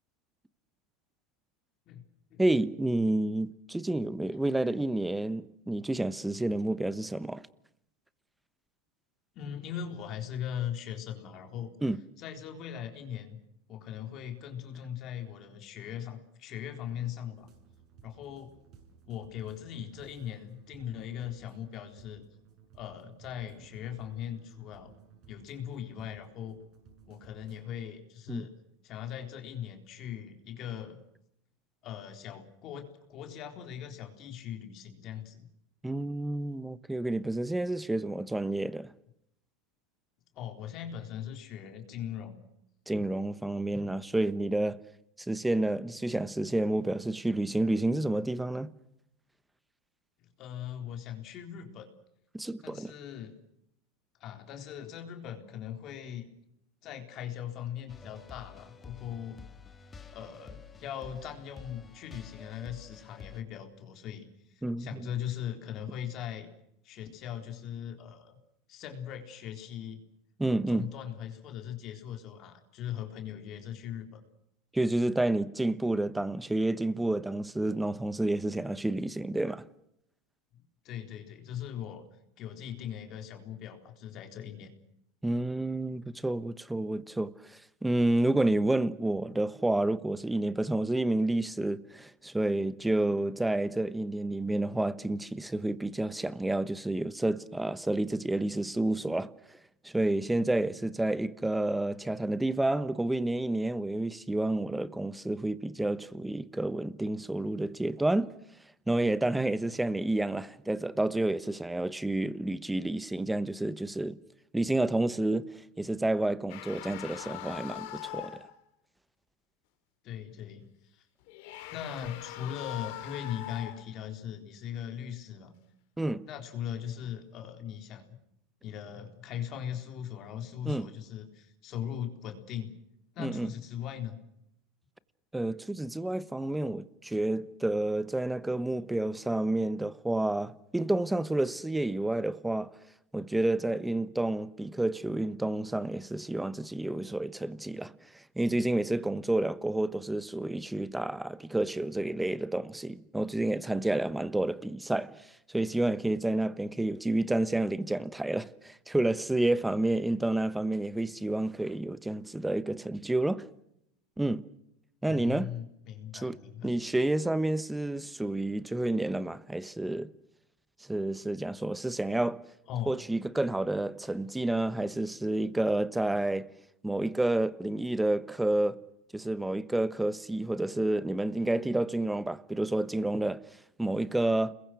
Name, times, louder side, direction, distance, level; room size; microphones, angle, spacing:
voice 1, 2.4-7.5 11.8-12.0 28.3-28.5 35.8-38.9 42.9-44.8 45.2-48.7 52.3-52.9 64.6-65.1 70.4-70.9 74.7-79.7 85.2-99.6 99.8-108.3 108.9-114.2 114.5-118.5 126.0-126.3 130.6-130.9 133.2-133.5 135.3-142.7 143.1-163.5 164.2-164.5 165.0-165.5 166.1-170.1 170.9-172.4 172.9-176.5 176.8-178.8 179.1-183.4 183.8-184.5, right 2 dB, 5° right, 1.1 m, -30 dB
voice 2, 9.3-11.7 12.2-13.4 13.7-17.5 18.0-18.5 19.0-22.3 22.7-25.0 25.3-26.6 27.1-28.5 28.8-31.0 31.8-35.5 40.3-42.4 50.4-51.9 52.6-53.3 54.2-56.3 56.8-59.4 60.1-66.5 66.8-68.4 68.7-70.0 70.7-74.2 80.5-82.1 82.4-84.7 120.0-120.7 120.9-121.0 121.7-125.5 126.3-128.0 128.6-132.7 133.1-134.2 165.1-166.7 172.7-172.9, left 9 dB, 40° left, 3.9 m, -39 dB
Entree Special Request, 17.3-27.7, right 6 dB, 40° right, 7.4 m, -57 dB
sound 1, 57.9-63.4, left 5 dB, 20° left, 2.3 m, -49 dB
sound 2, 116.5-118.6 121.2-124.0, left 14 dB, 65° left, 3.4 m, -42 dB
29.5 x 21.5 x 6.3 m
supercardioid pair, 135°, 0 cm